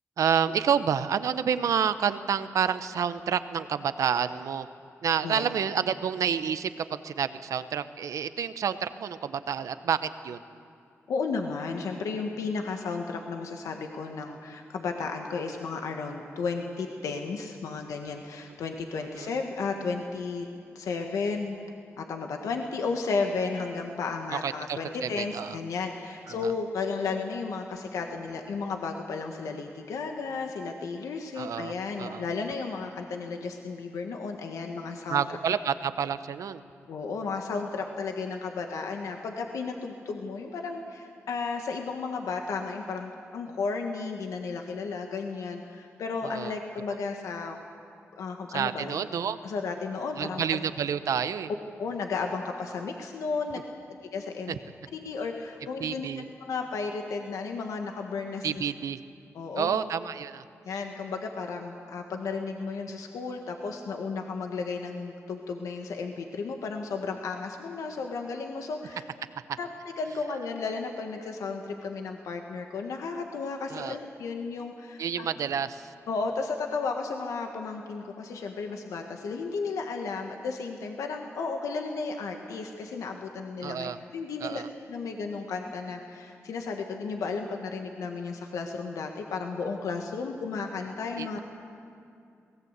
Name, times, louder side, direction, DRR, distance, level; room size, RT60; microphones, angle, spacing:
voice 1, 0.2-4.7 5.0-10.4 19.2-19.3 24.3-25.6 26.3-26.5 31.4-32.2 35.1-36.6 46.2-46.5 48.5-49.4 50.1-51.5 54.5-54.6 55.8-56.2 58.4-59.0 59.6-60.4 73.7-74.0 75.0-75.9 83.6-84.0 84.4-84.7 91.2-91.3, right 7 dB, 80° right, 12 dB, 0.8 m, -29 dB
voice 2, 5.2-5.6 11.1-20.5 20.7-21.6 22.0-35.2 36.9-47.6 48.2-49.0 49.4-50.6 51.8-53.6 54.1-54.6 54.9-56.1 56.4-58.6 59.3-59.8 60.6-69.1 69.6-69.7 70.0-75.3 76.1-91.4, left 4 dB, 85° left, 3 dB, 1.5 m, -33 dB
22.5 x 18.0 x 8.1 m, 2.5 s
cardioid pair, 60°, 5 cm